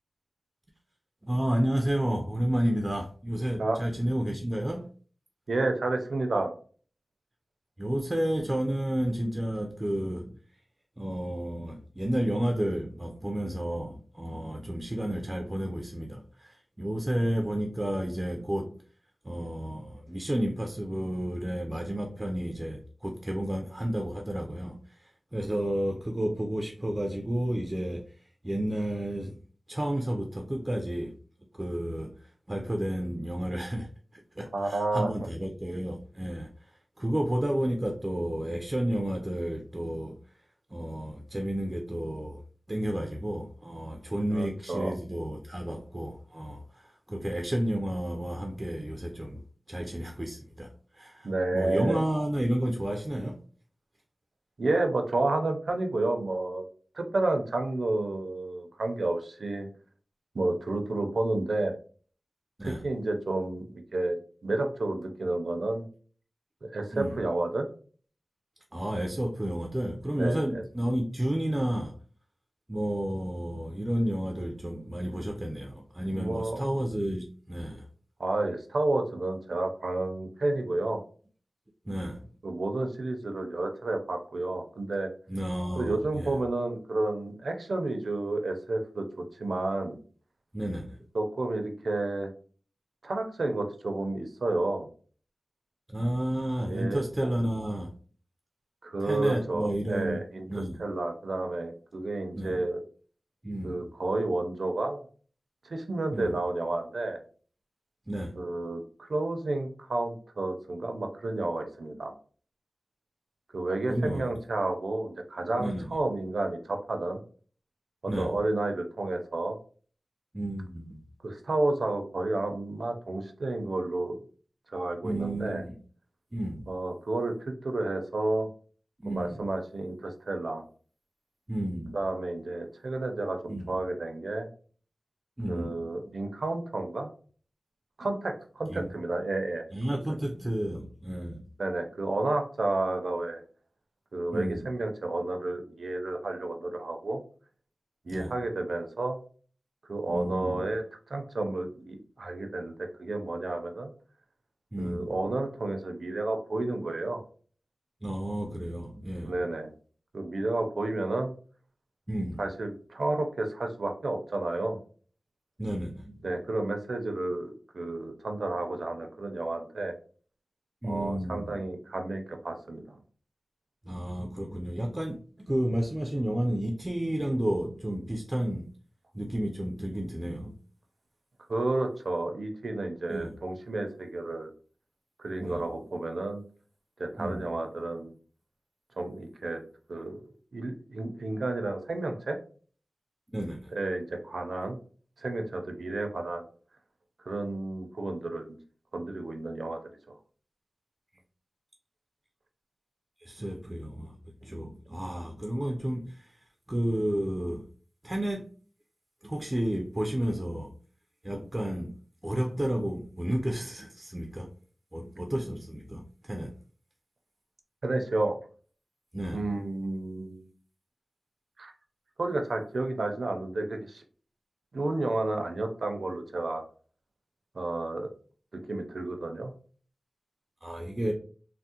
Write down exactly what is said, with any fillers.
아, 안녕하세요. 오랜만입니다. 요새 아, 잘 지내고 계신가요? 예, 잘했습니다. 요새 저는 진짜 그, 어, 옛날 영화들 막 보면서, 어, 좀 시간을 잘 보내고 있습니다. 요새 보니까 이제 곧, 어, 미션 임파서블의 마지막 편이 이제 곧 개봉한다고 하더라고요. 그래서 그거 보고 싶어가지고 이제 옛날 처음서부터 끝까지 그 발표된 영화를 한 번 아, 더 봤고요. 예. 그거 보다 보니까 또 액션 영화들 또, 어, 재밌는 게 또 땡겨가지고, 어, 존 윅 그렇죠. 시리즈도 다 봤고, 어, 그렇게 액션 영화와 함께 요새 좀 잘 지내고 있습니다. 뭐, 네. 영화나 이런 건 좋아하시나요? 예, 뭐, 좋아하는 편이고요. 뭐, 특별한 장르 관계없이, 뭐, 두루두루 보는데, 네. 특히 이제 좀, 이렇게 매력적으로 느끼는 거는 에스에프 음. 영화들? 아, 에스에프 영화들? 그럼 네, 요새 에스- 나오는 듄이나 뭐, 이런 영화들 좀 많이 보셨겠네요. 아니면 뭐, 뭐, 스타워즈, 네. 아, 스타워즈는 제가 광팬이고요. 네. 그 모든 시리즈를 여러 차례 봤고요. 근데 또 어, 요즘 예. 보면은 그런 액션 위주 에스에프도 좋지만, 네네네. 조금 이렇게 철학적인 것도 조금 있어요. 아, 예, 인터스텔라나 테넷 뭐 그렇죠. 이런, 예, 네, 인터스텔라. 그다음에 그게 네, 이제 음, 그 거의 원조가 칠십 년대에 음, 나온 영화인데 네. 그 클로징 카운터스인가 막 그런 영화가 있습니다. 그 외계 그런 영화, 생명체하고 이제 가장 네네네. 처음 인간이 접하는 어느 네, 어린아이를 통해서 음, 그 스타워즈하고 거의 아마 동시대인 걸로 제가 알고 있는데 음, 음, 어, 그거를 필두로 해서 그 음, 말씀하신 인터스텔라, 그 음, 다음에 이제 최근에 제가 좀 음, 좋아하게 된 게 음. 그 인카운터인가? 컨택트, 인- 컨택트입니다. 예, 예. 아, 컨택트, 네, 네네. 그 언어학자가 왜 그 외계 음, 생명체 언어를 이해를 하려고 노력하고 네, 이해하게 되면서 그 음, 언어의 특장점을 이- 알게 되는데 그게 뭐냐 하면은 그 음. 언어를 통해서 미래가 보이는 거예요. 어, 그래요. 예, 네네. 그 미래가 보이면은 음, 사실 평화롭게 살 수밖에 없잖아요. 네네네. 네, 그런 메시지를 그 전달하고자 하는 그런 영화인데, 어, 음. 상당히 감명 있게 봤습니다. 아, 그렇군요. 약간 그 말씀하신 영화는 이티랑도 좀 비슷한 느낌이 좀 들긴 드네요. 그렇죠. 이티는 이제 네, 동심의 세계를 그린 네, 거라고 보면은, 이제 다른 음, 영화들은 좀 이렇게 그 일- 인- 인간이랑 생명체에 네네네. 이제 관한, 생명체의 미래에 관한 그런 부분들을 건드리고 있는 영화들이죠. 에스에프 영화 그쪽. 아, 그런 건 좀 그 테넷 혹시 보시면서 약간 어렵다라고 못 느꼈습니까? 어, 어떠셨습니까? 테넷. 테넷이요. 네. 음, 스토리가 잘 기억이 나지는 않는데, 그렇게 쉬운 영화는 아니었던 걸로 제가 어, 느낌이 들거든요. 아, 이게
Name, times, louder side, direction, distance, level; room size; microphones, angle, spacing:
voice 1, 1.2-4.9 7.8-10.3 11.0-18.7 19.2-28.1 28.4-29.4 29.7-31.1 31.5-40.2 40.7-42.4 42.7-49.4 49.7-53.4 62.6-62.8 66.9-67.2 68.7-71.9 72.7-77.9 81.9-82.3 85.3-86.4 90.5-91.0 95.9-97.9 99.0-100.2 100.5-100.8 102.3-102.6 103.4-103.8 106.1-106.4 108.1-108.3 113.9-114.3 115.6-115.9 118.1-118.3 120.3-121.0 125.0-125.8 126.3-126.7 129.0-129.4 131.5-132.0 133.5-133.7 135.4-135.8 138.7-138.9 139.7-141.4 144.3-144.7 148.1-148.3 150.1-150.6 154.7-155.2 158.0-159.3 162.1-162.4 165.6-166.3 170.8-171.6 173.9-178.7 179.1-180.6 183.1-183.3 185.4-185.7 187.2-187.5 193.3-193.7 203.2-206.4 206.7-207.7 208.0-208.4 209.2-210.7 211.2-211.9 212.2-214.5 214.9-216.5 219.1-219.4 230.6-231.1, right 1 dB, 25° right, 0.4 m, -31 dB
voice 2, 5.5-6.5 34.5-35.1 44.3-45.0 51.2-52.0 54.6-56.7 56.9-59.7 60.3-61.7 62.6-64.2 64.4-65.9 66.6-67.7 70.2-70.6 76.1-76.7 78.2-81.0 82.4-85.1 85.8-90.0 91.1-92.3 93.0-94.9 96.6-97.3 98.8-102.8 103.6-105.0 105.6-107.2 108.3-112.1 113.5-117.2 118.0-119.6 121.2-124.2 124.7-125.6 126.7-128.5 129.0-130.6 131.9-134.5 135.5-137.1 138.0-139.6 139.9-140.0 141.6-143.4 144.1-147.2 148.0-149.2 149.9-153.9 154.8-157.2 159.2-159.7 160.1-161.3 162.4-164.8 166.2-170.0 170.8-173.0 181.5-184.5 185.2-186.4 187.0-188.1 189.0-189.6 189.9-190.2 190.5-192.4 193.7-194.8 195.2-196.5 197.3-198.6 198.9-199.8 200.1-200.2 217.8-218.4 219.3-220.5 221.6-221.7 222.2-224.0 224.7-226.6 227.5-228.1 228.5-229.5, right 2 dB, 85° right, 0.5 m, -31 dB
3.5 x 2.0 x 2.7 m
wide cardioid pair, 75°, 0 cm